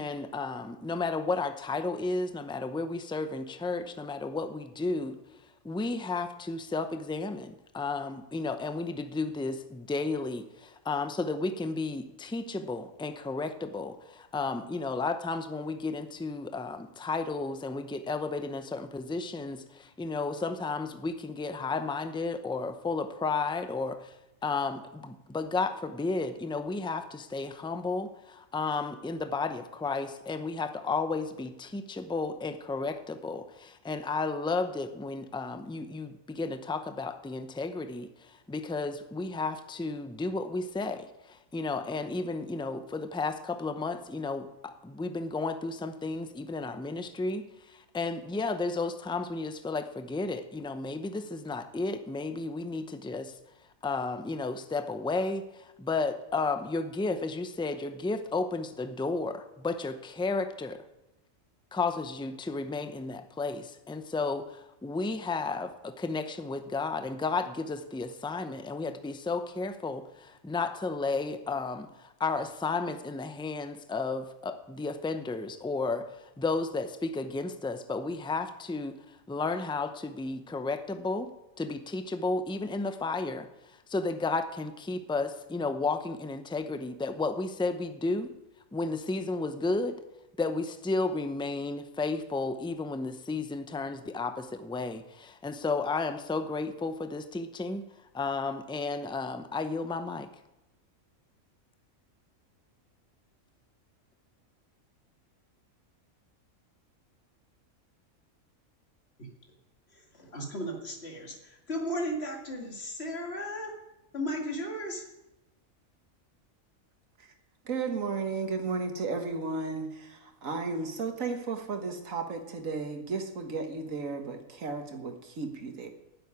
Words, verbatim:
And um, no matter what our title is, no matter where we serve in church, no matter what we do, we have to self-examine, um, you know, and we need to do this daily um, so that we can be teachable and correctable. Um, you know, a lot of times when we get into um, titles and we get elevated in certain positions, you know, sometimes we can get high-minded or full of pride or, um, but God forbid, you know, we have to stay humble um, in the body of Christ, and we have to always be teachable and correctable. And I loved it when um, you, you begin to talk about the integrity, because we have to do what we say. You know, and even, you know, for the past couple of months, you know, we've been going through some things, even in our ministry. And yeah, there's those times when you just feel like, forget it. You know, maybe this is not it. Maybe we need to just, um, you know, step away. But um, your gift, as you said, your gift opens the door, but your character causes you to remain in that place. And so we have a connection with God, and God gives us the assignment, and we have to be so careful not to lay um, our assignments in the hands of uh, the offenders or those that speak against us. But we have to learn how to be correctable, to be teachable, even in the fire, so that God can keep us, you know, walking in integrity, that what we said we do when the season was good, that we still remain faithful even when the season turns the opposite way. And so I am so grateful for this teaching. Um, and um, I yield my mic. I was coming up the stairs. Good morning, Doctor Sarah. The mic is yours. Good morning. Good morning to everyone. I am so thankful for this topic today. Gifts will get you there, but character will keep you there.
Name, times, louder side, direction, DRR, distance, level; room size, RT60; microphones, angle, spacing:
voice 1, 0.0-5.2 5.6-24.1 24.4-53.3 53.8-60.8 61.7-81.3 81.6-88.3 88.7-90.0 90.4-97.8 98.1-100.3, left 3 dB, 5° left, 9 dB, 0.4 m, -33 dB
voice 2, 109.9-113.7 114.1-115.1, equal, 50° left, 1 dB, 2.4 m, -35 dB
voice 3, 117.7-125.9, right 4 dB, 75° right, 5 dB, 1.9 m, -34 dB
10.5 x 7.8 x 9.7 m, 0.95 s
omnidirectional pair, 1.4 m